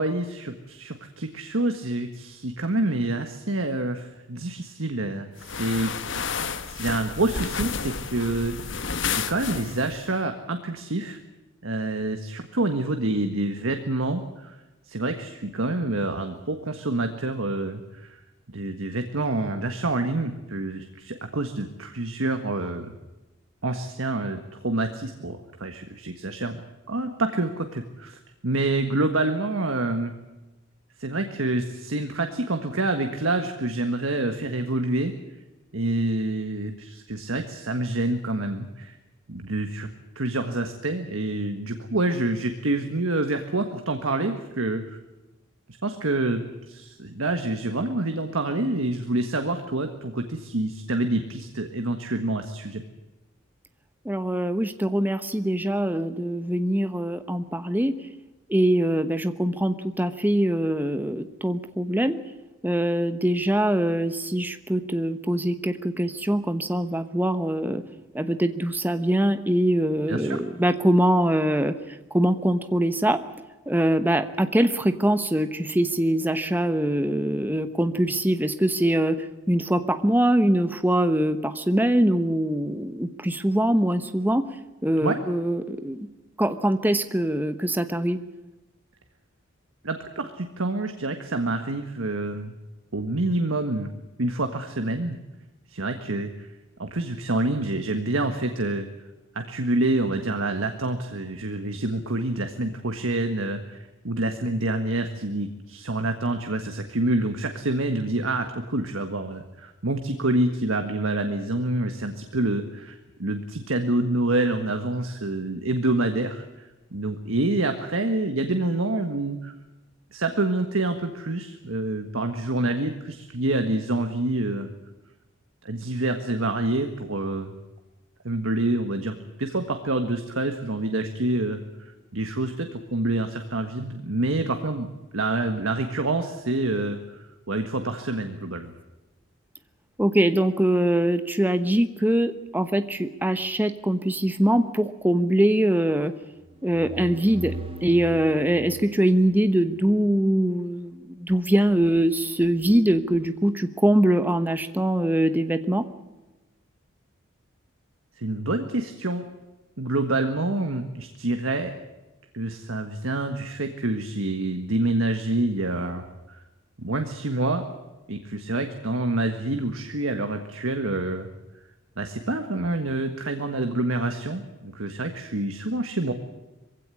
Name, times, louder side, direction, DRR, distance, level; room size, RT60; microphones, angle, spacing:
voice 1, 0.0-6.3 6.6-8.7 9.1-11.2 11.6-14.6 14.9-18.2 18.5-23.0 23.6-26.6 26.9-30.1 31.0-35.1 35.7-39.0 39.3-39.9 40.1-45.0 45.8-52.8 70.1-70.4 85.0-85.2 89.8-92.5 92.9-93.9 94.2-95.2 95.7-96.5 96.8-98.9 99.3-119.5 120.1-124.7 125.6-127.5 128.2-134.9 135.1-138.7 158.2-159.2 159.8-161.7 162.3-166.4 166.8-167.7 168.1-171.3 172.0-176.1, right 2 dB, 85° right, 7 dB, 1.6 m, -27 dB
sound 1, 5.4-10.0, left 6 dB, 65° left, 1.1 m, -31 dB
voice 2, 54.0-58.0 58.5-62.2 62.6-67.8 68.1-73.2 73.7-84.4 84.8-86.1 86.4-88.2 140.0-146.1 146.6-147.6 147.8-155.9, right 1 dB, 10° right, 10 dB, 1.0 m, -23 dB
sound 2, 146.4-150.1, right 1 dB, 25° right, 1.5 m, -39 dB
22.0 x 16.5 x 9.7 m, 1.1 s
head